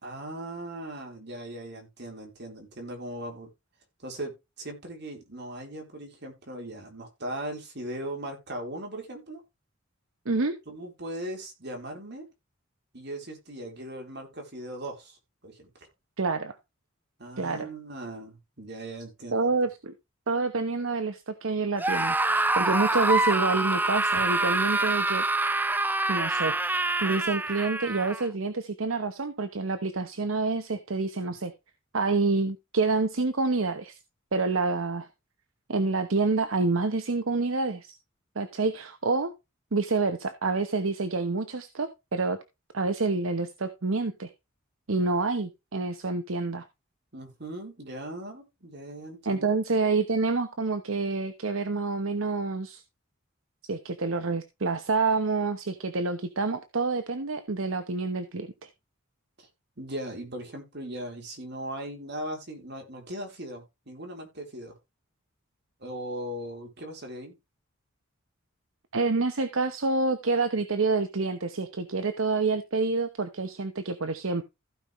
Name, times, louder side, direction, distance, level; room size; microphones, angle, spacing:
voice 1, 0.0-3.5 4.0-9.4 10.7-12.3 12.9-15.2 15.4-15.9 17.2-19.5 47.1-49.5 59.4-59.5 59.8-64.7 65.8-67.3, right 1 dB, 55° right, 3.9 m, -39 dB
voice 2, 16.2-16.6 17.4-17.7 19.3-19.9 20.3-25.2 26.1-31.5 31.9-34.0 34.3-35.1 35.7-38.0 38.4-39.3 39.7-42.4 42.7-44.3 44.9-46.6 49.3-52.8 53.6-58.7 68.9-74.4, right 3 dB, 75° right, 1.0 m, -28 dB
Screaming, 21.8-28.3, right 2 dB, 10° right, 0.4 m, -26 dB
15.5 x 5.5 x 3.1 m
head